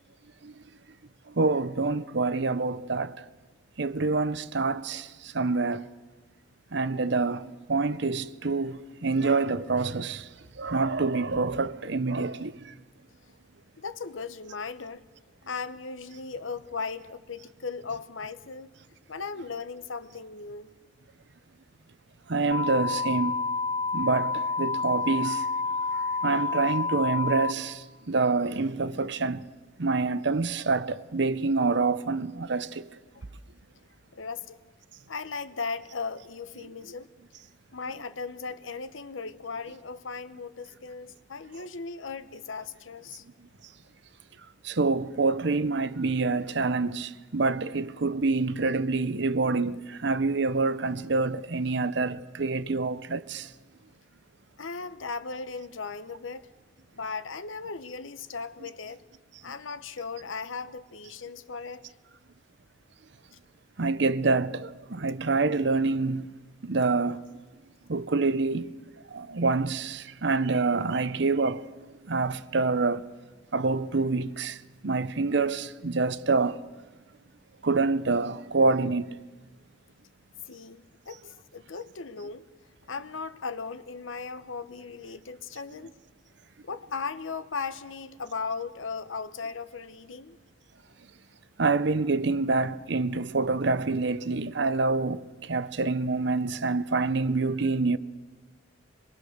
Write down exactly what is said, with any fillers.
Oh, don't worry about that. Everyone starts somewhere, and the point is to enjoy the process, not to be perfect immediately. That's a good reminder. I'm usually uh, quite uh, critical of myself when I'm learning something new. I am the same, but with hobbies, I am trying to embrace the imperfection. My attempts at baking are often rustic. Rustic? I like that uh, euphemism. My attempts at anything requiring a fine motor skills are usually a disastrous. So, pottery might be a challenge, but it could be incredibly rewarding. Have you ever considered any other creative outlets? I have dabbled in drawing a bit, but I never really stuck with it. I'm not sure I have the patience for it. I get that. I tried learning the ukulele once and uh, I gave up after uh, about two weeks. My fingers just uh, couldn't uh, coordinate. See, that's good to know. I'm not alone in my hobby related struggle. What are you passionate about uh, outside of reading? I've been getting back into photography lately. I love capturing moments and finding beauty in you.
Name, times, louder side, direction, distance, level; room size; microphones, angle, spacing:
voice 1, 1.3-3.3 3.8-5.9 6.7-10.3 10.6-12.7 22.3-23.5 23.9-25.5 26.2-29.4 29.8-32.9 44.6-53.5 63.8-66.3 66.6-67.2 67.9-68.7 69.1-71.7 72.0-73.1 73.5-76.6 77.6-79.2 91.6-98.0, right 3 dB, 60° right, 0.8 m, -27 dB
voice 2, 13.8-15.0 15.5-18.7 19.1-20.7 33.1-33.2 34.1-34.6 35.1-37.1 37.7-43.2 54.6-56.5 57.0-59.0 59.4-61.9 80.4-82.4 82.9-85.9 86.6-90.4, left 4 dB, 85° left, 1.0 m, -37 dB
sound 1, 22.5-27.5, left 4 dB, 40° left, 1.0 m, -29 dB
24.5 x 22.5 x 6.6 m
head